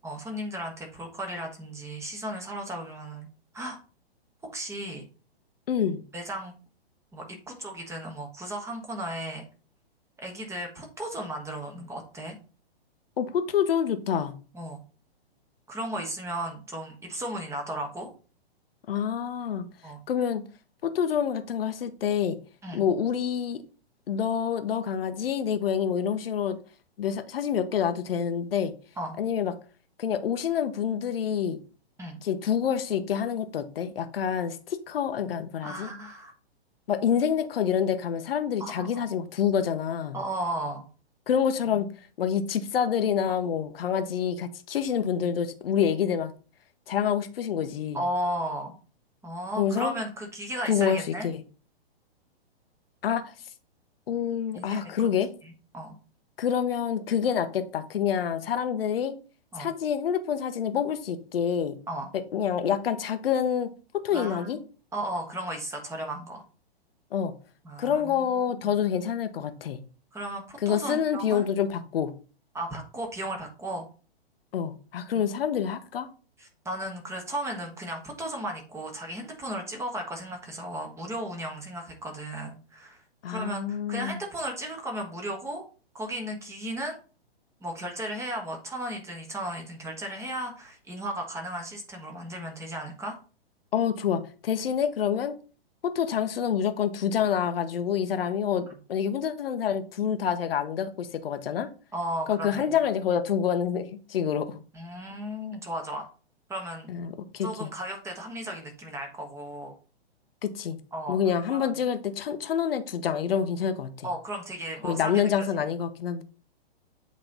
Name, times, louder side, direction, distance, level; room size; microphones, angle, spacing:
voice 1, 0.0-3.3 3.5-3.8 4.4-5.1 6.1-6.5 7.1-9.4 10.2-12.4 14.5-14.8 15.7-18.1 19.8-20.0 22.6-22.8 29.0-29.2 32.0-32.2 35.6-36.3 38.6-39.0 40.1-40.8 47.9-48.8 49.2-51.3 54.5-54.9 55.7-55.9 59.5-59.7 61.9-62.1 64.1-64.6 64.9-66.4 67.6-68.7 70.1-71.5 72.5-73.9 76.4-85.6 85.9-87.0 87.6-93.2 101.9-102.7 104.7-106.1 106.5-106.9 107.4-109.7 110.9-111.2 111.5-111.7 114.0-115.4, right 1 dB, 10° right, 1.3 m, -35 dB
voice 2, 5.7-6.0 13.2-14.3 18.9-19.6 20.1-20.5 20.8-22.4 22.7-23.6 24.1-26.6 27.0-28.7 29.2-29.5 30.0-31.6 32.2-35.9 36.9-40.2 41.3-41.9 42.2-46.3 46.9-48.0 49.6-50.0 50.7-51.4 53.0-53.2 54.1-55.3 56.4-59.1 59.6-61.8 62.3-64.6 67.1-67.3 67.8-69.8 70.6-72.1 74.5-76.1 83.2-84.2 93.7-95.3 95.8-101.7 102.3-104.6 106.9-107.7 110.4-110.8 111.1-114.1 114.8-116.2, left 8 dB, 65° left, 1.0 m, -27 dB
8.3 x 3.2 x 4.0 m
hypercardioid pair, 125°, 31 cm